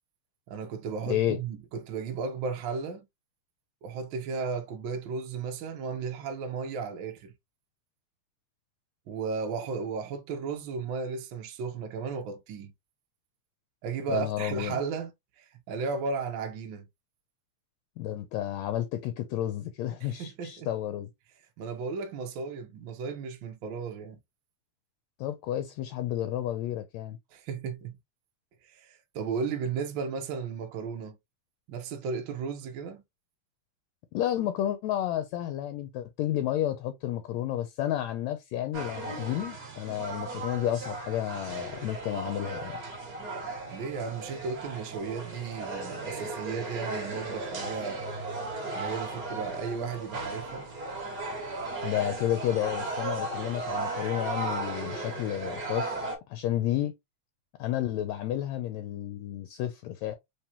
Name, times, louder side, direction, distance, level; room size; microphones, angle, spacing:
voice 1, 0.5-3.0 3.8-7.3 9.1-12.7 13.8-15.1 15.4-16.9 20.0-20.7 21.6-24.2 27.3-27.9 28.6-31.2 31.7-33.0 43.7-48.0 48.7-50.6, right 5 dB, 80° right, 1.0 m, -35 dB
voice 2, 1.1-1.4 14.1-14.8 18.0-21.1 25.2-27.2 34.1-42.8 49.7-49.9 51.8-56.9 57.6-60.1, left 12 dB, 80° left, 1.7 m, -31 dB
sound 1, 38.7-56.2, right 2 dB, 40° right, 1.8 m, -36 dB
4.7 x 3.6 x 2.8 m
omnidirectional pair, 3.6 m